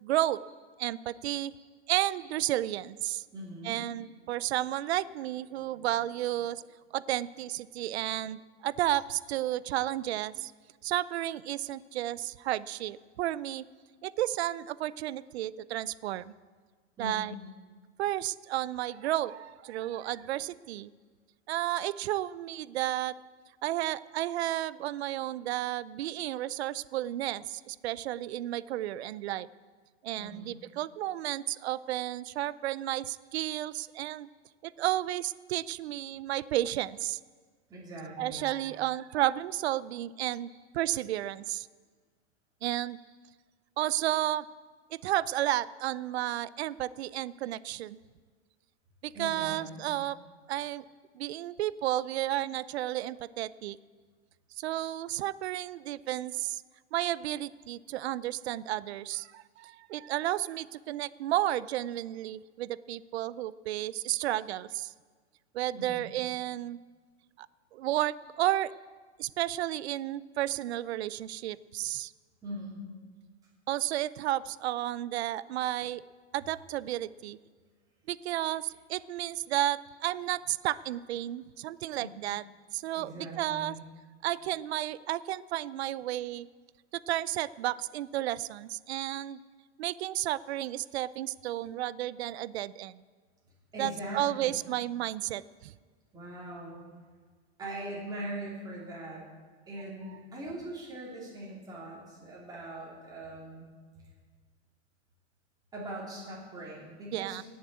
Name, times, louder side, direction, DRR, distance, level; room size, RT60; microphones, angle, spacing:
voice 1, 0.0-0.4 0.8-1.5 1.9-3.2 3.6-6.6 6.9-10.5 10.8-13.6 14.0-16.3 17.0-17.3 18.0-20.9 21.5-23.2 23.6-29.5 30.0-34.3 34.6-37.2 38.2-41.7 42.6-43.0 43.8-44.5 45.0-48.0 49.0-50.2 50.5-50.8 51.1-53.8 54.6-56.6 56.9-64.9 65.5-66.8 67.4-67.5 67.7-68.7 69.2-72.1 73.7-76.0 76.3-77.4 78.1-82.4 82.7-83.7 84.2-86.5 86.9-89.4 89.8-93.0 93.8-95.7 107.1-107.4, right 14 dB, 65° right, 19 dB, 0.6 m, -32 dB
voice 2, 3.3-4.1 17.0-17.3 30.1-30.5 31.5-31.6 33.6-33.8 35.8-35.9 37.7-38.4 40.5-40.6 49.1-50.0 57.3-57.4 65.7-66.1 72.4-72.8 82.0-82.1 82.9-83.8 89.2-89.4 93.7-94.6 96.1-96.8 97.6-99.2 99.7-103.6 105.7-107.4, right 1 dB, 10° right, -5 dB, 3.5 m, -41 dB
17.5 x 7.4 x 8.5 m, 1.5 s
supercardioid pair, 170°, 34 cm